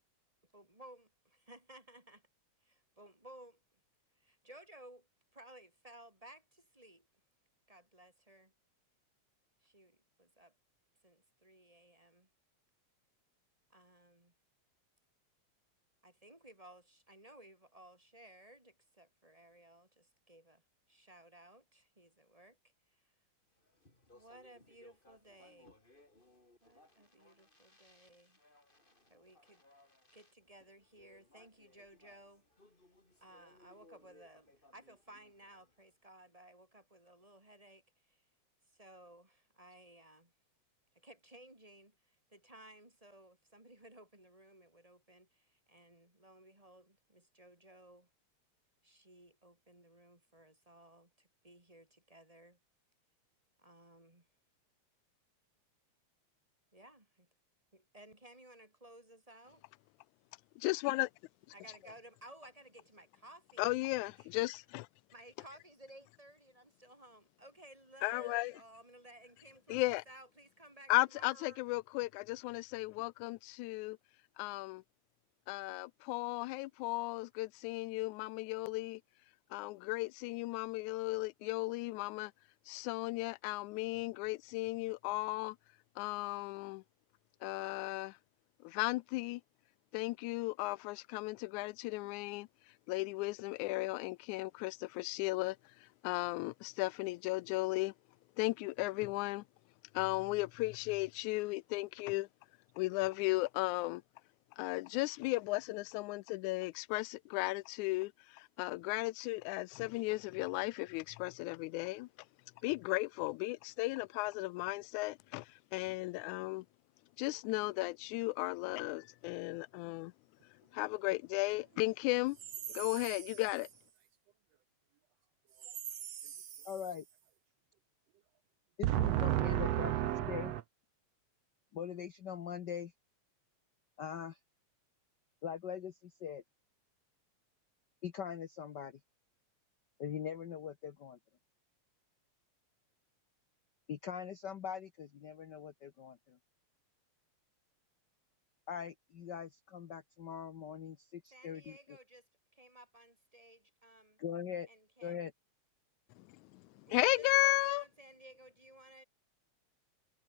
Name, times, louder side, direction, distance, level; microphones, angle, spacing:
voice 1, 0.5-2.2 2.6-3.6 4.1-7.1 7.7-8.5 9.6-10.5 11.0-12.3 13.7-14.3 16.0-20.6 20.9-22.6 22.9-23.1 24.1-25.7 26.6-28.4 29.1-29.6 30.1-32.4 33.2-38.2 38.7-40.3 40.9-48.1 48.8-52.6 53.6-54.3 56.7-57.3 57.7-59.6 61.5-63.9 64.2-64.3 65.1-71.6 151.3-154.2 154.7-155.2 156.9-159.0, right 1 dB, 10° right, 2.8 m, -58 dB
Speech, 23.5-35.9, left 2 dB, 15° left, 3.9 m, -65 dB
voice 2, 60.6-61.1 63.6-64.9 68.0-68.5 69.7-70.0 70.9-74.0 74.4-74.8 75.5-79.0 79.5-82.3 82.7-85.6 86.0-86.8 87.4-88.2 88.6-89.4 89.9-92.5 92.9-97.9 98.4-99.4 99.9-102.3 102.8-104.0 104.6-112.1 112.6-116.7 117.2-120.1 120.7-122.4 122.7-123.7 156.2-157.8, left 21 dB, 90° left, 2.0 m, -35 dB
voice 3, 122.8-123.2 125.6-126.7 128.8-130.6, right 14 dB, 70° right, 1.7 m, -34 dB
voice 4, 126.6-127.0 128.8-129.9 130.2-130.5 131.7-132.9 134.0-134.4 135.4-136.4 138.0-139.0 140.0-141.2 143.9-146.4 148.7-152.0 154.2-154.7 155.0-155.3, left 8 dB, 65° left, 1.1 m, -42 dB
omnidirectional pair, 3.3 m